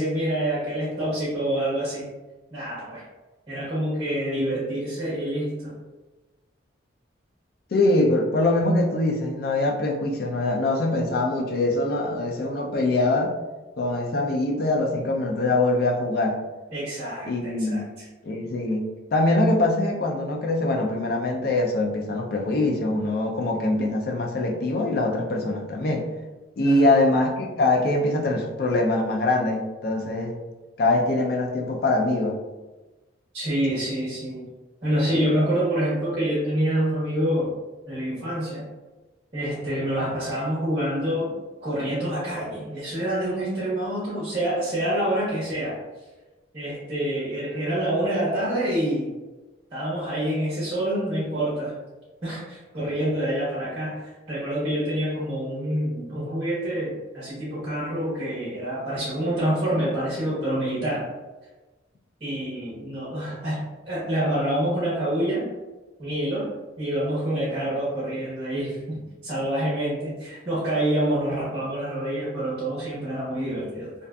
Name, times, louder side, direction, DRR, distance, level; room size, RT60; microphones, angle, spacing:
voice 1, 0.0-2.1 2.5-3.0 3.5-5.8 16.7-18.1 26.6-27.0 33.3-34.5 34.8-37.5 37.9-38.6 39.3-41.3 41.6-45.8 46.5-49.1 49.7-51.8 52.2-61.1 62.2-65.5 66.0-66.5 66.8-73.9, right 1 dB, 30° right, -8 dB, 0.7 m, -27 dB
voice 2, 7.7-13.3 13.8-16.4 17.3-17.8 18.2-26.1 26.6-30.4 30.8-32.4, left 2 dB, 50° left, 1 dB, 0.4 m, -23 dB
2.6 x 2.3 x 2.2 m, 1.2 s
head